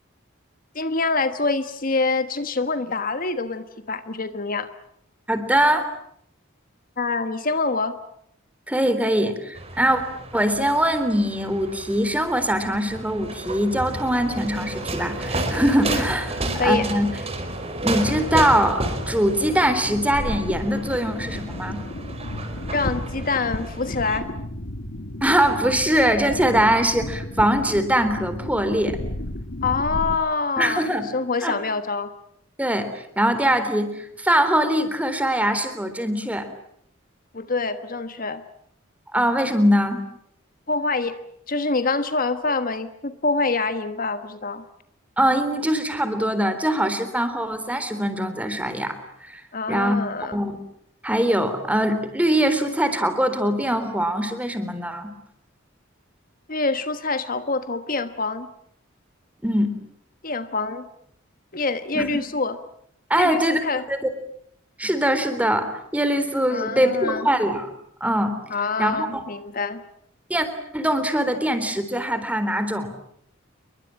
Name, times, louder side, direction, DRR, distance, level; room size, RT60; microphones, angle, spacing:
voice 1, 0.7-4.7 7.0-8.0 15.9-16.0 16.6-16.9 22.7-24.3 29.6-32.1 37.3-38.4 40.7-41.2 41.5-44.6 49.5-50.4 56.5-58.5 60.2-60.8 61.5-62.6 63.2-63.8 66.5-67.3 68.5-69.8, left 3 dB, 45° left, 10 dB, 1.3 m, -25 dB
voice 2, 5.3-5.9 8.7-10.0 10.3-17.1 17.8-21.8 25.2-29.0 30.6-31.1 31.4-31.5 32.6-36.5 39.1-40.0 45.2-49.0 49.3-49.4 49.7-50.0 50.3-50.6 51.0-55.1 59.4-59.8 62.0-62.2 63.1-63.6 63.9-64.1 64.8-67.7 68.0-68.4 68.8-69.2 70.3-70.5 70.7-72.9, right 1 dB, 5° right, 10 dB, 3.7 m, -22 dB
sound 1, 9.5-24.2, right 1 dB, 30° right, 4.7 m, -31 dB
sound 2, 19.8-30.2, left 1 dB, 60° left, 1.9 m, -33 dB
29.0 x 23.5 x 8.8 m, 0.71 s
head